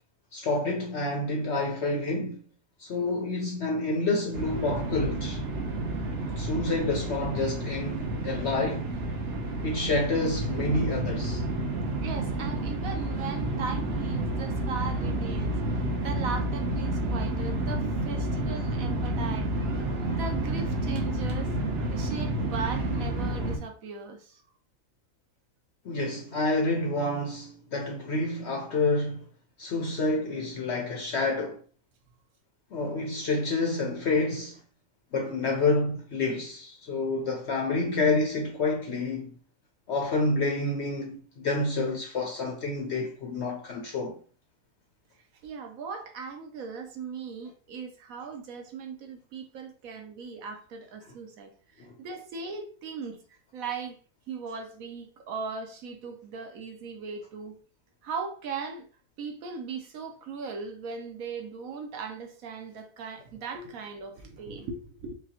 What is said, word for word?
stopped it, and did I fail him? So it's an endless loop of guilt. Suicide does not just end a life, it shatters many others. Yes, and even when time heals, the scar remains. The laughter feels quieter, the festival empathy, the grief changes shape but never disappears. Yes, I read once that grief after suicide is like a shadow. Oh, it stretches and fades but never leaves. So the family carries it quietly, often blaming themselves for something they could not control. Yeah, what angers me is how judgmental people can be after a suicide. They say things like he was weak or she took the easy way too. How can people be so cruel when they don't understand the ki- that kind of pain?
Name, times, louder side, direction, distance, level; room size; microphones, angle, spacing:
voice 1, 0.3-2.4 2.8-5.4 6.4-8.9 9.6-11.4 25.8-29.3 29.6-31.6 32.7-34.6 35.1-39.3 39.9-44.2 51.8-52.0, left 2 dB, 60° left, 0.7 m, -28 dB
sound 1, 4.3-23.6, right 1 dB, 50° right, 0.8 m, -30 dB
voice 2, 12.0-19.5 20.0-21.5 21.9-24.4 45.4-54.0 54.3-57.6 58.0-58.9 59.2-65.1, right 5 dB, 70° right, 1.0 m, -38 dB
5.0 x 2.3 x 2.8 m
omnidirectional pair, 1.7 m